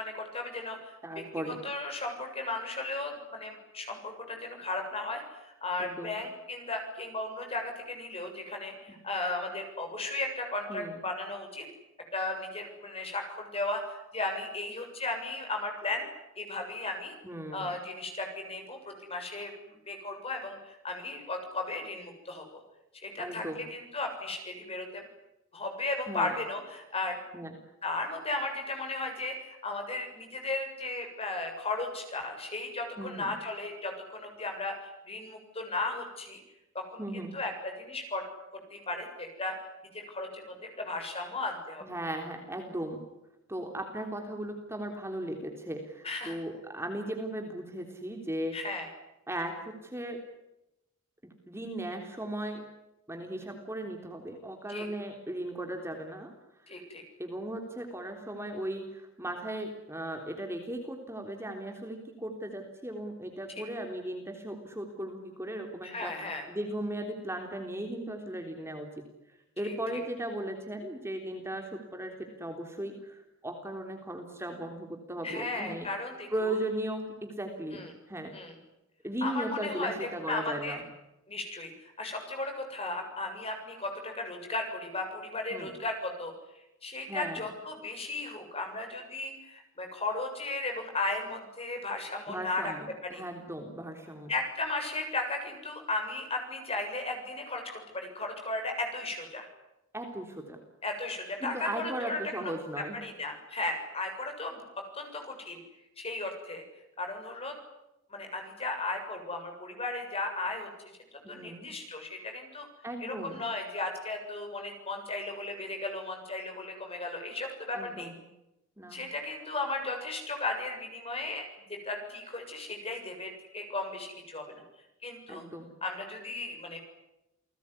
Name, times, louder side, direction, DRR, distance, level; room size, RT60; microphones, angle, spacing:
voice 1, 0.0-11.7 12.1-16.0 16.4-17.1 17.5-22.6 22.9-25.0 25.5-27.2 27.8-34.7 35.1-36.4 36.7-38.2 38.5-39.5 39.9-41.8 46.0-46.3 48.5-48.9 54.7-54.9 56.7-57.0 63.6-63.7 65.8-66.4 69.6-69.7 75.2-76.6 77.7-77.9 78.3-78.5 79.2-79.9 80.2-80.8 81.3-81.7 82.0-86.3 86.8-92.7 93.0-93.2 94.3-99.5 100.8-102.5 103.0-104.6 104.9-105.6 106.0-106.6 107.0-107.6 108.1-110.7 111.1-112.7 113.0-118.1 118.9-121.4 121.7-124.6 125.0-125.4 125.8-126.8, left 2 dB, 30° left, 4 dB, 7.5 m, -35 dB
voice 2, 1.0-1.6 5.8-6.2 8.9-9.0 10.7-10.9 17.2-17.7 23.2-23.6 26.1-26.3 27.3-27.5 33.0-33.3 37.0-37.3 41.8-43.0 43.5-48.6 49.3-50.2 51.5-52.6 53.1-56.3 56.6-56.7 57.2-66.1 66.5-68.9 69.3-75.9 76.3-78.3 79.0-80.8 85.5-85.7 87.1-87.4 92.3-94.3 99.9-100.6 101.4-103.0 111.2-111.7 112.8-113.4 117.7-118.2 118.8-119.0 125.3-125.7, right 1 dB, 10° right, 3 dB, 3.5 m, -37 dB
29.5 x 20.0 x 9.9 m, 0.90 s
head